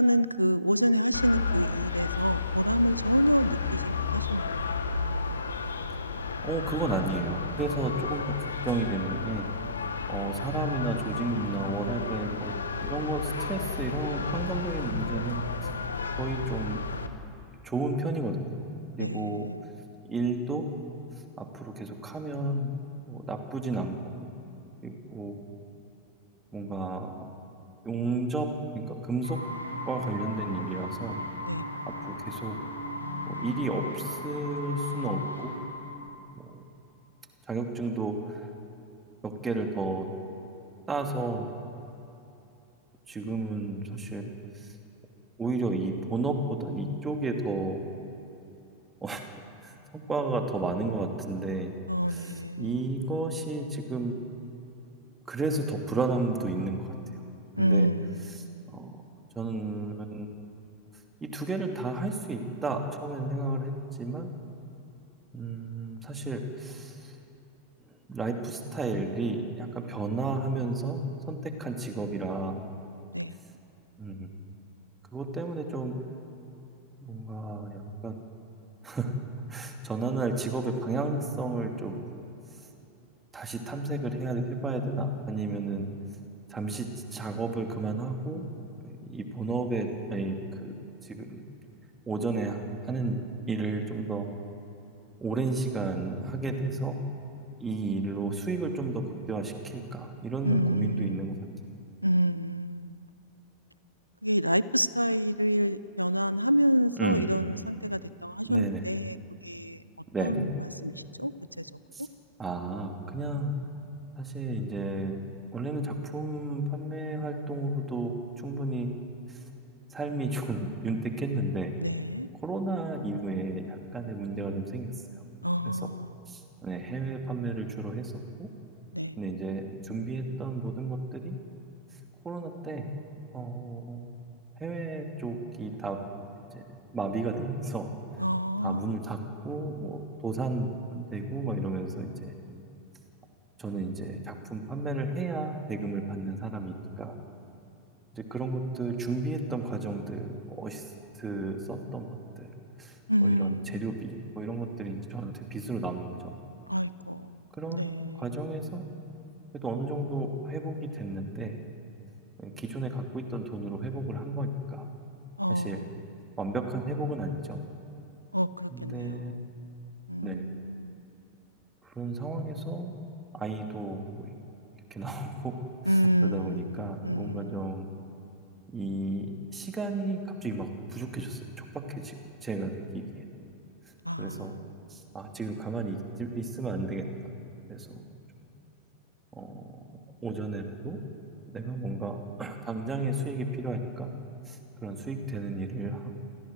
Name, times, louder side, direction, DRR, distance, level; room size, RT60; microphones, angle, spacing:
voice 1, 0.0-4.4 4.8-4.9 19.0-19.6 31.4-31.6 51.9-52.8 57.6-58.9 73.1-73.3 100.4-101.3 102.0-103.1 104.2-109.8 110.2-110.5 110.8-111.3 111.6-111.7 112.0-112.1 121.8-122.3 125.4-126.1 128.9-129.2 138.2-139.0 153.1-153.8 156.7-157.4 157.7-158.4 165.4-166.0 168.3-169.4 170.1-170.9 175.9-177.7 184.0-184.7, equal, 90° right, 18 dB, 0.6 m, -28 dB
sound 1, 1.1-17.1, left 5 dB, 70° left, 1.3 m, -32 dB
voice 2, 6.4-8.3 8.6-9.5 10.1-12.5 12.8-15.4 16.2-16.8 17.6-18.6 18.9-19.5 20.1-20.6 21.4-22.7 23.1-24.3 24.8-25.4 26.5-27.2 27.8-28.5 28.7-29.4 29.8-31.2 31.9-32.6 33.3-35.5 36.3-36.6 37.5-38.4 39.2-40.1 40.9-41.5 43.1-44.7 45.4-47.8 49.0-49.2 49.6-51.7 52.1-52.3 52.6-54.2 55.3-56.9 57.6-57.9 58.7-59.0 59.3-60.3 61.2-63.7 64.0-64.3 65.3-67.1 68.1-72.6 74.0-74.3 75.1-76.0 77.0-78.2 78.8-79.2 79.5-82.0 83.3-85.9 86.5-88.5 88.8-91.4 92.1-93.2 93.5-94.3 95.2-97.0 97.6-101.4 107.0-107.3 108.4-108.8 110.1-110.4 111.9-112.1 112.4-113.6 114.2-115.2 115.5-118.1 118.4-118.9 119.3-119.4 119.9-121.7 122.4-124.9 125.6-125.9 126.3-128.1 128.4-128.5 129.2-131.4 132.2-132.9 133.3-134.1 134.6-136.0 136.5-136.7 136.9-137.9 138.6-142.3 143.6-147.2 148.1-150.8 151.2-152.9 153.2-156.3 157.6-158.8 159.5-161.6 162.4-164.9 165.5-165.8 166.4-167.6 168.7-169.3 170.2-170.5 171.8-173.0 173.3-174.4 174.9-175.6 176.2-177.9 178.7-183.3 184.2-184.6 184.9-187.1 187.7-188.0 188.4-188.5 189.3-191.0 191.5-194.1 194.5-196.2, right 2 dB, 15° right, 3 dB, 2.8 m, -32 dB
sound 2, 29.2-36.2, left 1 dB, 90° left, 3.2 m, -37 dB
28.5 x 16.5 x 7.9 m, 2.9 s
figure-of-eight pair, 90°, 0 cm